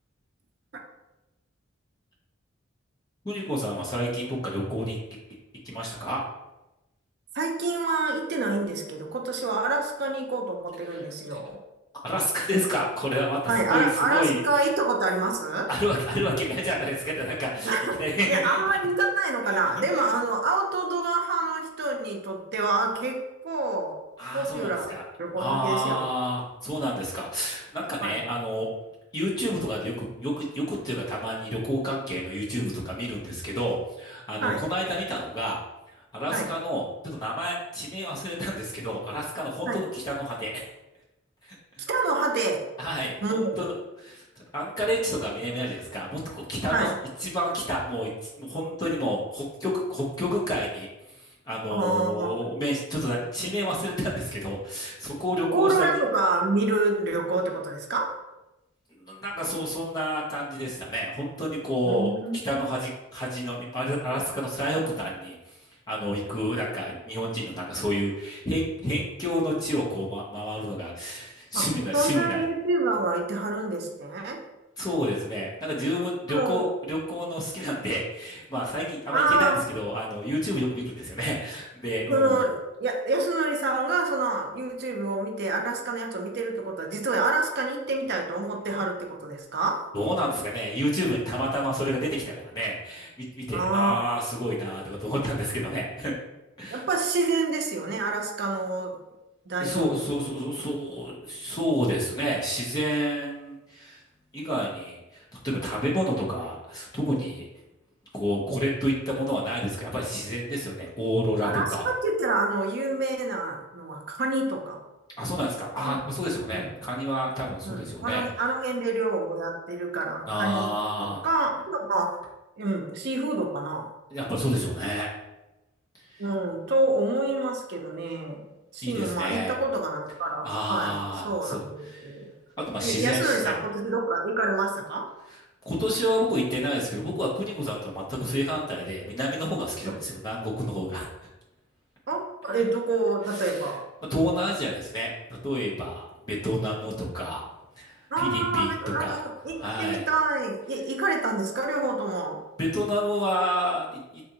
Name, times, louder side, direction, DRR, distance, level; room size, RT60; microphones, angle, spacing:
voice 1, 3.2-5.0 5.6-6.2 10.9-11.0 12.0-14.4 15.7-18.6 19.5-19.6 19.9-20.0 24.2-25.0 25.4-28.7 29.1-35.6 36.1-40.7 41.4-41.9 42.8-43.7 44.0-44.2 44.5-46.9 47.2-50.9 51.2-56.0 59.0-62.1 62.4-65.6 65.9-72.4 74.8-82.4 89.9-96.1 96.6-96.9 99.6-104.0 104.3-107.4 108.1-111.9 115.2-118.3 120.3-121.2 124.1-125.1 126.1-126.2 128.8-129.6 130.4-132.2 132.7-133.5 135.3-135.4 135.7-141.1 143.3-143.7 144.1-145.1 145.4-147.4 147.8-149.2 149.5-150.1 152.6-154.2, equal, 20° left, -3 dB, 0.6 m, -29 dB
voice 2, 7.3-11.5 13.5-15.7 17.6-17.9 18.3-24.0 24.3-26.0 28.0-28.2 34.4-34.6 36.3-36.5 39.7-39.8 41.9-42.6 43.2-43.6 46.7-46.9 51.7-52.4 55.5-58.2 61.8-62.7 71.5-71.7 71.9-74.4 76.3-76.6 79.1-79.6 82.1-89.8 93.5-94.0 96.7-99.0 99.5-100.3 111.4-114.8 115.8-116.0 116.5-116.7 117.6-120.7 121.0-122.2 122.6-123.9 126.2-132.3 132.8-135.1 139.8-140.0 142.1-143.9 148.1-152.4, right 3 dB, 55° right, 2 dB, 0.5 m, -27 dB
3.5 x 2.5 x 2.8 m, 0.97 s
head